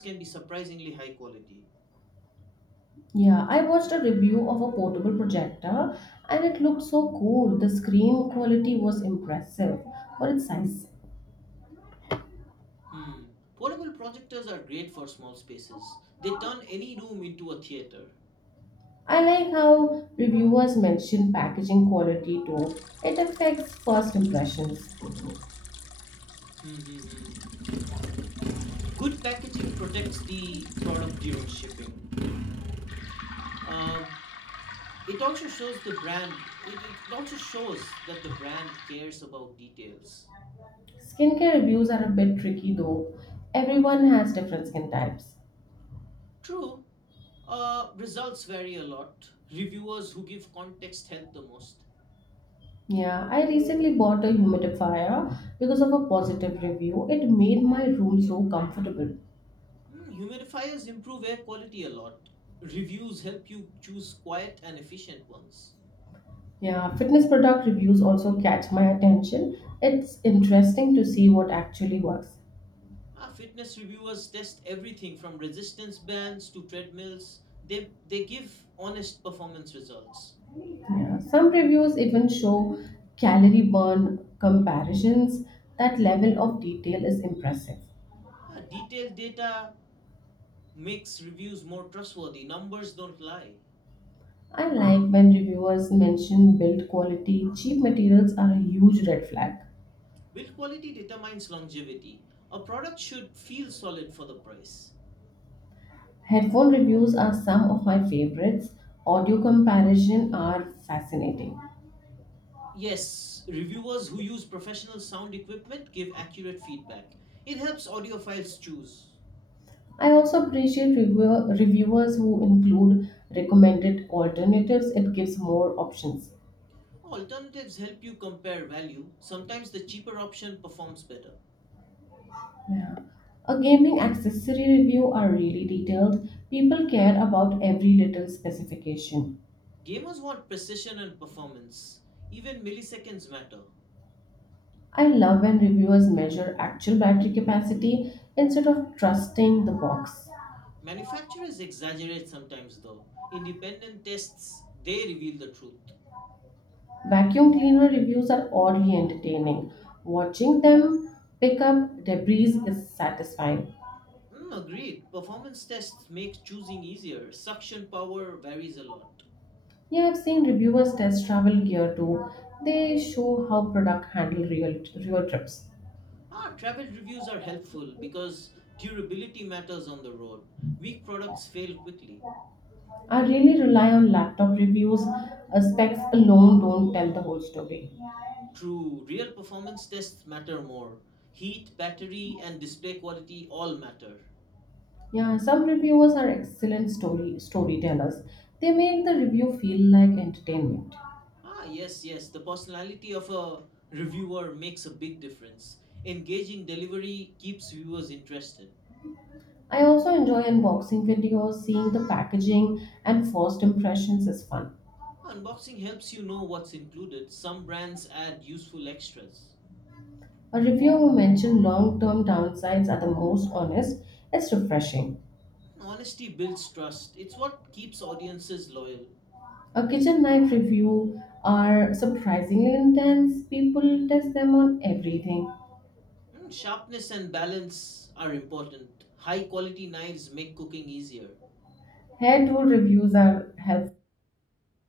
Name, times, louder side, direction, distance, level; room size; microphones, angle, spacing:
voice 1, 0.0-1.6 12.9-13.3 13.6-18.1 18.8-19.0 26.6-27.4 28.4-32.0 33.6-34.1 35.1-40.3 46.4-46.8 47.5-51.7 59.9-62.1 62.6-65.7 73.1-77.4 77.6-80.3 88.5-89.7 90.7-93.6 100.3-102.2 102.5-104.9 112.7-117.0 117.3-119.1 127.0-131.3 139.8-142.0 142.3-143.7 150.8-153.0 153.3-155.7 164.3-169.0 176.3-180.4 180.8-182.2 188.5-191.0 191.3-194.2 201.4-203.6 203.9-205.7 206.0-208.7 215.2-219.5 225.8-229.1 236.3-238.9 239.2-241.4, right 1 dB, 30° right, 3.3 m, -37 dB
voice 2, 3.1-10.8 12.0-12.2 12.9-13.2 15.8-16.0 16.3-16.4 19.1-25.4 27.9-28.0 40.3-40.7 41.2-45.2 52.9-59.2 66.6-72.3 80.1-80.2 80.5-87.8 88.4-88.9 94.5-99.6 106.2-108.7 109.1-111.7 112.6-112.7 120.0-126.2 132.3-133.0 133.4-139.4 144.9-150.6 151.0-151.2 153.2-153.5 156.1-156.3 156.9-164.0 169.9-175.6 178.0-178.1 180.6-180.8 181.3-181.4 182.2-182.5 182.9-188.5 195.1-201.2 209.0-209.2 209.7-214.7 215.0-215.1 220.5-224.0 224.3-225.2 229.4-235.6 242.2-243.9, left 2 dB, 20° left, 0.4 m, -22 dB
sound 1, 22.6-31.9 32.9-38.9, left 6 dB, 70° left, 1.0 m, -44 dB
Motorcycle, 27.0-33.9, equal, 80° right, 1.9 m, -35 dB
10.5 x 6.5 x 2.9 m
head